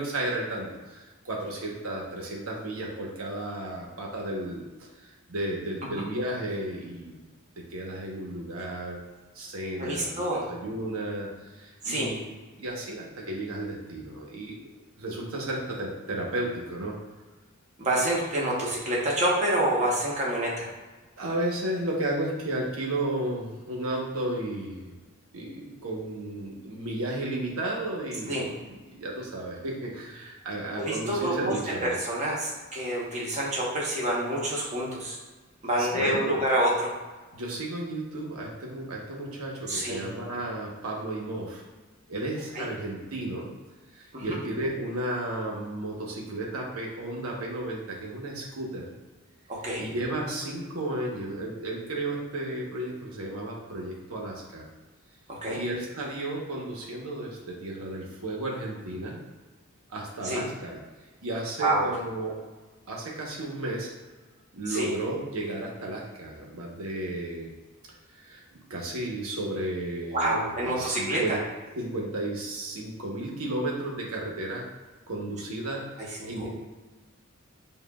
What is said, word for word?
Exageran cuatrocientas, trescientas millas por cada pata del, de- de- del Ujú. viaje y te quedas en un lugar, cenas, ¿Listo? desayunas Sí. y, y así hasta que llegas al destino. Y resulta ser hasta te- terapéutico, ¿no? ¿Vas en en motocicleta chopper o vas en camioneta? A veces lo que hago es que alquilo un auto y, y con millaje ilimitado Sí. y, y ya tú sabes, a, He a visto conducir grupos de servicial. personas que utilizan choppers y van muchos juntos, van de un Sí, lugar a otro. yo sigo en YouTube a este, mu- a este muchacho que se Sí, llama Pablo Imhoff. Él es sí, argentino y él ujú, tiene una motocicleta P- Honda P noventa, que es una scooter, y okey, lleva cinco años. Él, él creó este proyecto que se llamaba Proyecto Alaska. Y él okey, salió conduciendo desde Tierra del Fuego, Argentina, hasta sí, Alaska. Y hace guau, como, hace casi un mes sí, logró llegar hasta Alaska, más de casi sobre guau, en motocicleta. cincuenta cincuenta y cinco mil kilómetros de carretera conducida. cincuenta y cinco.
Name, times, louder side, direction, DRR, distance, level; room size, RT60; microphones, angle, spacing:
voice 1, 0.0-4.6 5.0-7.2 7.6-9.0 9.3-12.3 12.6-14.6 15.0-16.9 21.2-24.9 25.3-31.9 35.8-36.4 37.3-41.7 42.1-43.5 43.9-48.9 49.8-54.6 55.5-59.2 59.9-60.8 61.2-62.4 62.9-63.9 64.5-67.5 68.2-68.4 68.7-71.4 71.7-74.7 75.1-76.5, right 1 dB, 75° right, -2 dB, 1.0 m, -33 dB
voice 2, 9.8-10.5 11.8-12.1 17.8-20.7 28.3-28.5 30.8-31.6 31.8-35.2 35.6-36.9 39.7-40.1 42.5-42.7 44.1-44.4 49.5-49.9 55.3-55.6 60.2-60.4 61.6-61.8 64.7-64.9 70.1-71.4 76.0-76.3, right 1 dB, 35° right, -4 dB, 1.1 m, -27 dB
7.3 x 2.6 x 2.3 m, 1.2 s
head